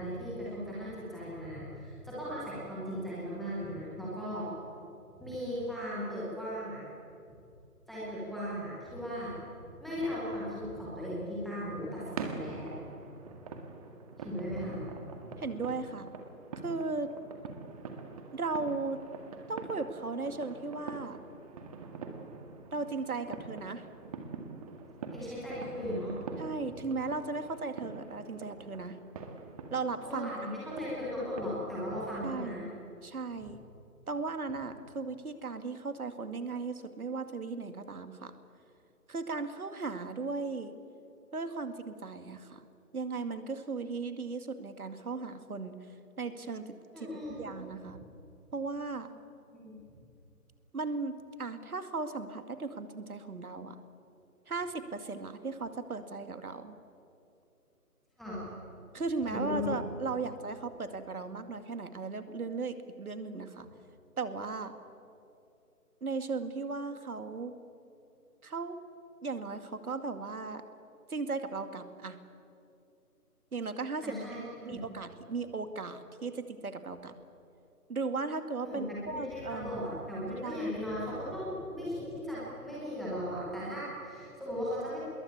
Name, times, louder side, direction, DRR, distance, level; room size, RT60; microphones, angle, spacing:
voice 1, 0.0-4.5 5.2-6.8 7.9-9.3 9.8-12.8 14.2-14.8 15.1-15.4 25.1-26.1 30.0-32.7 46.9-47.5 49.5-49.8 58.2-58.5 59.3-59.8 74.0-74.8 78.6-85.0, equal, ahead, -10 dB, 0.9 m, -37 dB
sound 1, 12.0-32.0, right 4 dB, 25° right, 2.0 m, -45 dB
voice 2, 15.4-16.1 16.6-17.1 18.3-19.0 19.5-21.2 22.7-23.9 26.4-29.0 29.7-30.5 32.2-32.6 33.0-33.6 34.1-38.3 39.1-40.7 41.3-42.7 42.9-45.8 46.2-47.1 47.4-48.0 48.5-49.1 50.7-53.8 54.5-56.7 58.9-63.7 64.2-64.7 66.0-67.6 68.4-68.8 69.2-70.6 71.1-72.2 73.5-74.0 74.6-77.1 77.9-79.7 80.4-80.7, right 4 dB, 65° right, 9 dB, 2.3 m, -36 dB
26.0 x 21.5 x 8.4 m, 2.7 s
figure-of-eight pair, 155°, 46 cm